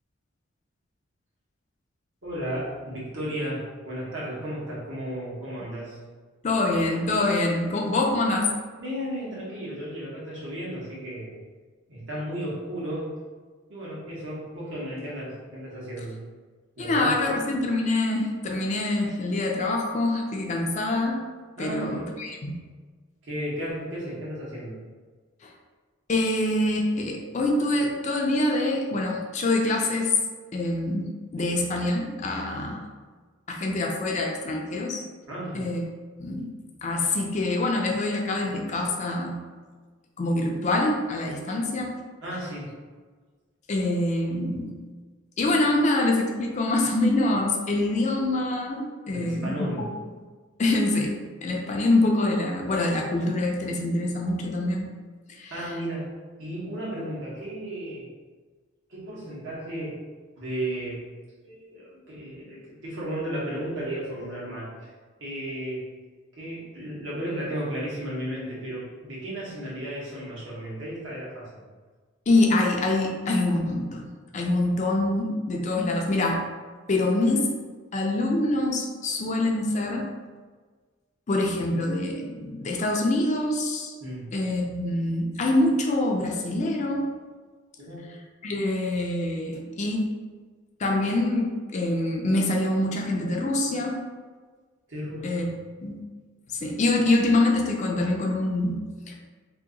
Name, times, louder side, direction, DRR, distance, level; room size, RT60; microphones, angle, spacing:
voice 1, 2.2-6.0 8.8-11.3 11.9-13.1 13.7-16.2 16.8-17.3 21.6-22.0 23.2-24.8 31.4-31.5 35.3-35.7 41.5-41.6 42.2-42.7 49.1-49.8 55.5-56.1 56.4-58.1 58.9-60.0 60.4-61.0 61.4-64.9 65.2-65.8 66.4-71.5 84.0-84.3 87.8-88.1 94.9-95.3, right 1 dB, 65° right, -6 dB, 1.2 m, -34 dB
voice 2, 6.4-8.5 16.8-21.2 21.6-22.6 25.4-25.5 26.1-30.1 30.5-32.9 33.5-35.0 35.5-35.8 36.2-36.5 36.8-39.4 40.2-41.9 43.7-44.8 45.4-49.9 50.6-51.2 51.4-54.9 55.4-55.5 72.3-76.4 76.9-77.5 77.9-80.1 81.3-83.9 84.3-87.0 88.4-90.1 90.8-93.9 95.2-95.5 95.8-96.0 96.5-98.8 99.1-99.2, left 2 dB, 35° left, 1 dB, 0.4 m, -25 dB
2.8 x 2.7 x 3.8 m, 1.4 s
head